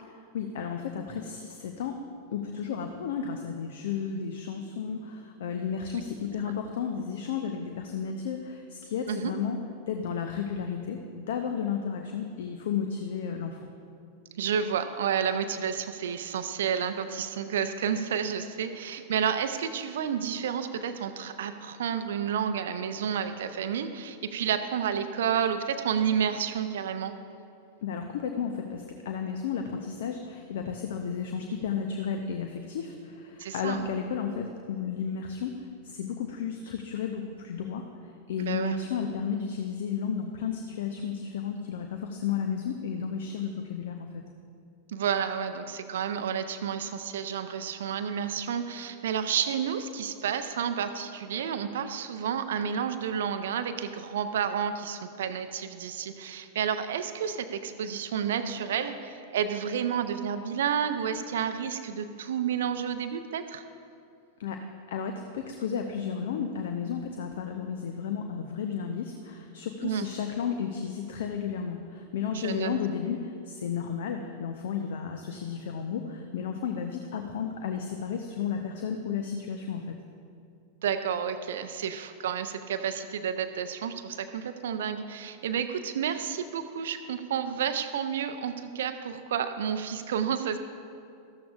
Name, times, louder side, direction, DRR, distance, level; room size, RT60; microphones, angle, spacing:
voice 1, 0.3-2.0 2.3-9.6 9.9-13.7 27.8-35.6 35.8-44.2 64.4-79.9, left 7 dB, 55° left, 5 dB, 0.6 m, -33 dB
voice 2, 14.4-27.2 33.4-33.9 38.4-38.8 44.9-63.6 69.8-70.1 72.3-72.7 80.8-90.6, right 8 dB, 60° right, 9 dB, 0.5 m, -30 dB
13.5 x 13.0 x 2.5 m, 2.4 s
figure-of-eight pair, 90°, 0 cm